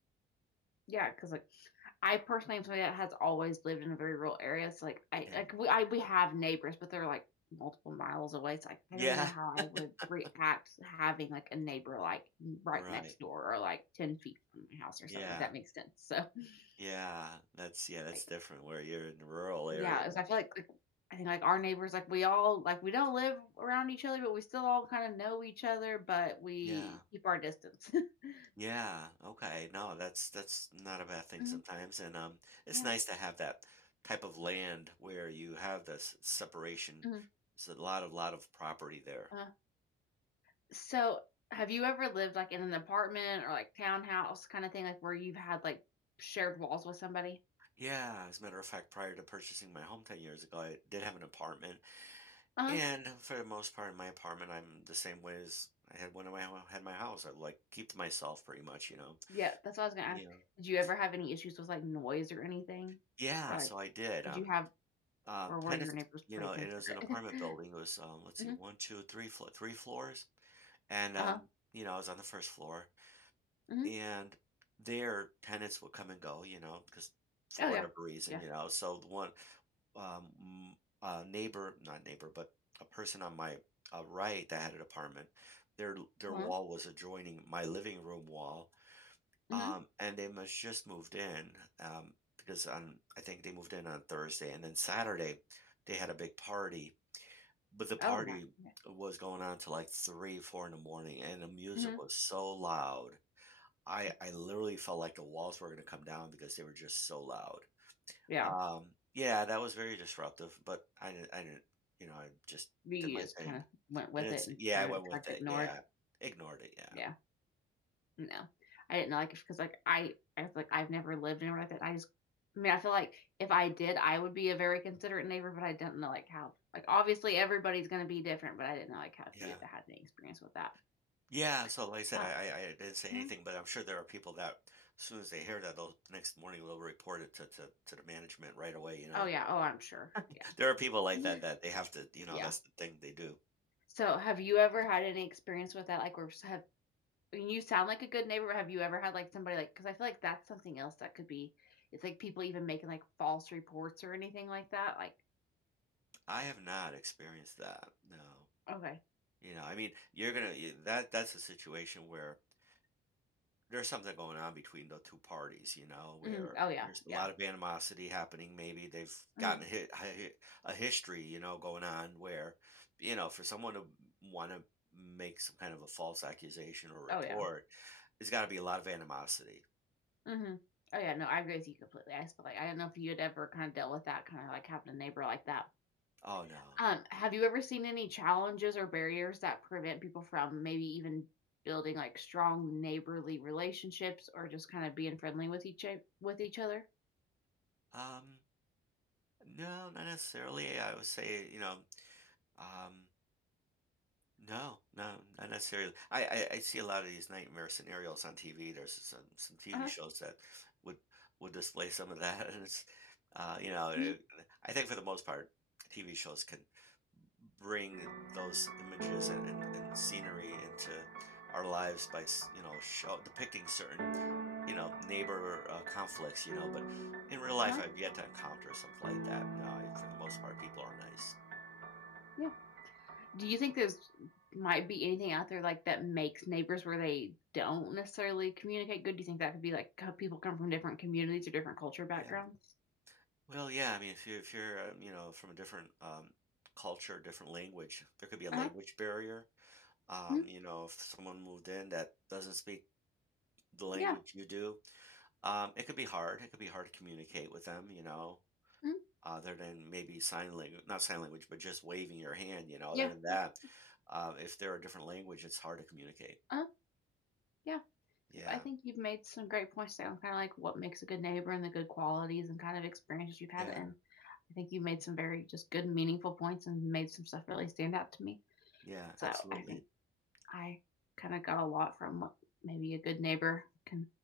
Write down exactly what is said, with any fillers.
Yeah, 'cause, like, I personally am somebody that has always lived in a very rural area, so, like, I Mhm. like, we I we have neighbors, but they're, like, multiple miles away, so, like, I don't know Yeah. how I would react having, like, a neighbor, like, right Right. next door or, like, ten feet from my house or something, if Yeah. that makes sense, so Yeah, that's yeah, that's like different where you're in a rural area. Yeah, as I feel like like, I think, like, our neighbors, like, we all like, we don't live around each other, but we still all kinda know each other, but we Yeah. keep our distance. Yeah, okay, no, that's that's not a bad thing Mhm. sometimes, and, um, it's Yeah. nice to have that type of land where you have this separation. Mhm. There's a lot of lot of property there. Uh So, have you ever lived, like, in an apartment or, like, townhouse kinda thing, like, where you've had, like, shared walls with somebody? Yeah, as a matter of fact, prior to purchasing my home ten years ago, I did have an apartment, Uh-huh. and for the most part in my apartment, I'm the same way as I had when I had my house. I, like, keep to myself pretty much, you know? Yeah, that's what I was gonna ask. Yeah. Did you ever have any issues with, like, noise or anything? Yeah, Like, so I did, did you um have um, or were your tenants neighbors you know, pretty it was an considerate? apartment building, it was, um, let's see, Mhm. one, two, three flo three floors, and, Uh-huh. um, you know, I was on the first floor, Mhm. and their tenants would come and go, you know, because for Oh, yeah. whatever reason, Yeah. you know, so the one, um, m uh, neighbor not neighbor, but a person on my, uh, right that had an apartment, their l their Uh-huh. wall was adjoining my living room wall, Mhm. um, and they must just moved in, um, because on I think they moved in on Thursday, and then Saturday, they had a big party, but the Oh, nice, party yeah. was going on till, like, three, four in the morning, and the music Mhm. was so loud. I I literally felt like the walls were gonna come down because they were just so loud. Yeah. Um, yeah, that was very disruptive, but I didn't I didn't you know, I just did You my just thing, kinda went and with it it's and yeah, I kinda went tried with to it, ignore it? yeah. Ignored it, yeah. Yeah. No. I didn't know, like, if 'cause, like, I I was like, I've never lived anywhere like that, I just I mean, I feel like if I did, I would be a very considerate neighbor, but I don't know, like, how like, obviously, everybody's gonna be different, but I didn't know, like, how if you Yeah. had any experience with that. Yeah, so like I said, Uh I I I didn't say Mhm. anything, but I'm sure there are people that, as soon as they hear that, they'll next morning, they'll report it to to to the management right away, you Oh, know? yeah, oh, I'm sure, yeah. There are people like that, that they have to you know, Yeah. that's the thing they do. So, have you ever had any experience with that, like, where s have I mean, you sound like a good neighbor, have you ever had, like, somebody, like 'cause I feel like that's something else that could be it's, like, people even making, like, false reports or anything like that, like I have not experienced that, no. Okay. You know, I mean, you're gonna y that that's a situation where there's something going on between the two parties, you know, Mhm, where oh, yeah, there's a yeah. lot of animosity happening, maybe they've gotten Mhm. a hi hi a history, you know, going on where, you know, for someone to wanna make some kind of a false accusation or Oh, yeah. report, there's gotta be a lot of animosity. Mhm. Oh, yeah, no, I agree with you completely, I just feel like I don't know if you had ever kinda dealt with that, kinda like having a neighbor like that. Oh, no. Um, have you ever seen any challenges or barriers that prevent people from maybe even building, like, strong neighborly relationships or just kinda being friendly with each o with each other? Um, no, not necessarily, I would say, you know, um No, no, not necessarily. I I I see a lot of these nightmare scenarios on T V, there's some some TV Uh-huh. shows that would would display some of that, and it's, uh, you know, Mhm. eh, I think for the most part, TV shows can bring those images and and and scenery into our lives by s you know, show depicting certain, you know, neighbor, uh, conflicts, you know, but in real life, Uh-huh. I've yet to encounter something like that, no, I for the most part, people are nice. Yeah. Do you think there's might be anything out there, like, that makes neighbors where they don't necessarily communicate good? Do you think that could be, like, how people come from different communities or different culture Yeah. backgrounds? Well, yeah, I mean, if you if you're, um, you know, from a different, um, culture, different language, there could be a Uh-huh. language barrier. Um, Mhm. you know, if someone moved in that doesn't speak the Yeah. language you do, um, it could be hard, it could be hard to communicate with them, you know, Mhm. other than maybe sign language not sign language, but just waving your hand, you know, other Yeah. than that, uh, if they're a different language, it's hard to communicate. Uh-huh. Yeah. I Yeah. think you've made some great points there on kinda, like, what makes a good neighbor and the good qualities and kind of experiences you've had, Yeah. and I think you made some very just good, meaningful points and made some stuff really stand out to me. Yeah, So, I absolutely. think I kinda got a lot from what maybe a good neighbor can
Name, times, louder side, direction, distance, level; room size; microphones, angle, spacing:
voice 1, 0.9-7.2 7.5-15.6 16.0-16.7 19.7-20.5 21.1-27.0 27.2-27.5 27.8-28.5 31.4-31.6 32.7-32.9 37.0-37.2 39.3-39.5 40.7-41.2 41.5-45.8 46.2-47.4 52.6-52.8 59.3-60.2 60.6-63.0 63.5-63.7 64.3-64.7 65.5-66.0 66.4-67.5 68.4-68.6 71.2-71.4 73.7-73.9 77.6-77.8 78.3-78.4 86.3-86.5 89.5-89.7 98.0-98.7 101.7-102.0 108.3-108.5 112.9-113.6 113.9-114.9 115.4-115.7 116.9-117.1 118.2-122.0 122.6-129.8 130.2-130.7 132.1-132.3 133.1-133.3 139.1-140.1 141.2-141.4 142.3-142.5 143.9-146.6 147.3-151.5 152.0-155.1 158.7-159.0 166.2-167.2 169.4-169.6 177.1-177.4 180.3-180.6 180.9-185.7 186.8-191.3 191.7-196.8 209.7-209.9 214.0-214.1 227.7-227.8 232.4-232.5 233.1-242.6 248.5-248.7 250.3-250.4 254.0-254.2 258.8-259.0 262.9-263.1 266.5-266.7 267.7-267.8 268.5-278.4 279.2-279.8 280.5-280.8 281.2-282.3 282.6-284.1, left 7 dB, 50° left, 0.5 m, -38 dB
voice 2, 8.9-9.3 10.0-10.1 12.7-13.1 15.1-15.5 16.8-20.2 26.6-27.0 28.6-37.2 37.6-39.3 47.8-59.6 60.1-60.4 60.8-60.9 63.2-64.5 65.3-65.9 66.3-71.4 71.7-73.3 73.8-74.3 74.8-77.1 77.5-79.6 79.9-80.7 81.0-82.4 82.9-83.6 83.9-89.2 89.5-92.1 92.5-98.5 98.8-108.9 109.1-111.6 112.0-112.7 113.0-113.6 113.9-115.8 116.2-116.9 129.3-129.6 131.3-139.3 140.1-143.4 156.3-158.4 159.4-162.3 162.7-162.8 163.7-174.6 174.9-179.6 186.2-186.8 197.9-198.4 199.4-203.1 204.4-215.4 215.9-217.0 217.4-224.4 224.7-231.3 242.2-242.4 243.1-243.2 243.5-246.3 246.8-252.8 253.7-258.4 259.2-266.3 268.3-268.6 273.6-273.9 278.8-279.8, right 1 dB, 10° right, 0.6 m, -44 dB
sound 1, 217.9-234.0, right 4 dB, 70° right, 0.7 m, -45 dB
2.9 x 2.1 x 3.3 m
cardioid pair, 90°, 20 cm